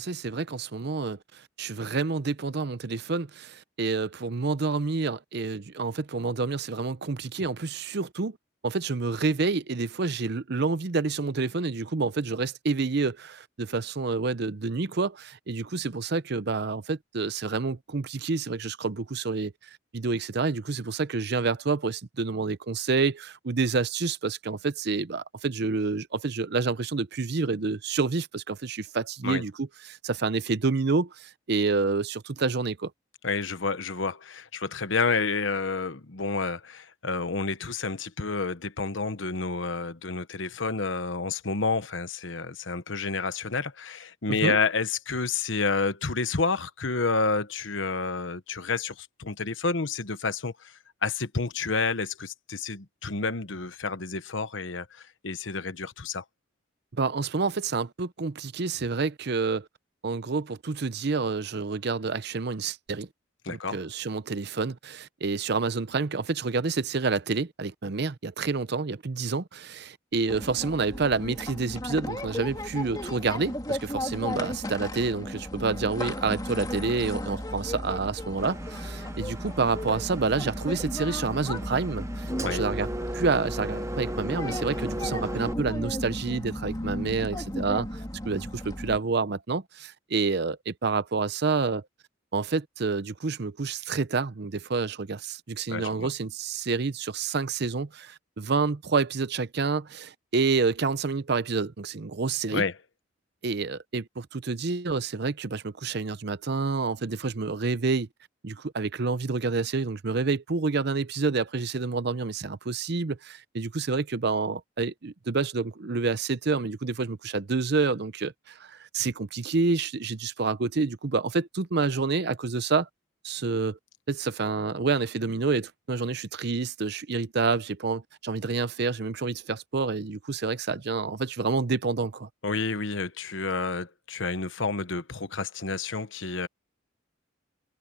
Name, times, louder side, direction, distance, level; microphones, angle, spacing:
voice 1, 0.0-8.4 8.6-19.5 19.9-32.9 44.3-44.6 56.9-59.7 60.0-63.1 63.5-82.9 83.1-91.8 92.3-102.6 103.4-108.1 108.4-122.9 123.2-123.8 124.1-132.3, right 4 dB, 55° right, 0.7 m, -28 dB
voice 2, 33.2-50.7 51.0-56.2 63.4-63.8 82.4-82.6 95.7-96.1 102.5-102.7 132.4-136.5, left 4 dB, 75° left, 1.2 m, -29 dB
sound 1, 70.3-89.0, left 1 dB, 20° left, 2.7 m, -35 dB
Engine, 78.4-85.5, right 1 dB, 15° right, 0.7 m, -37 dB
head